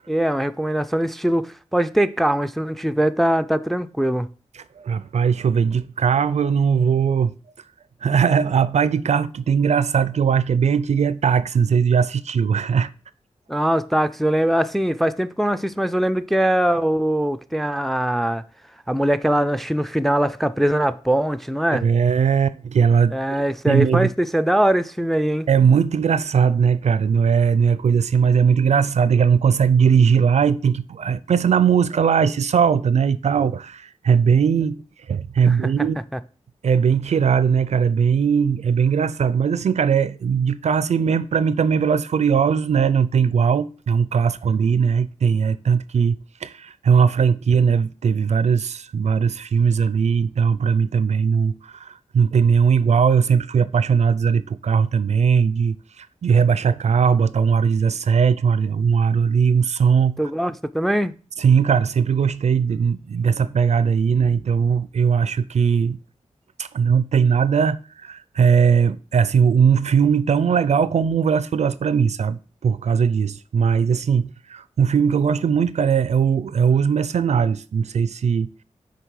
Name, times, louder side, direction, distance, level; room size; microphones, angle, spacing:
voice 1, 0.1-4.3 13.5-18.4 18.9-21.8 23.1-25.5 35.5-35.6 36.1-36.2 60.2-61.1, right 1 dB, ahead, 0.3 m, -21 dB
voice 2, 4.8-7.4 8.0-12.9 21.7-23.2 23.7-24.1 25.5-34.8 35.1-36.0 36.6-60.2 61.4-66.0 66.6-78.5, right 6 dB, 65° right, 0.4 m, -19 dB
6.6 x 4.4 x 4.7 m
wide cardioid pair, 110°, 12 cm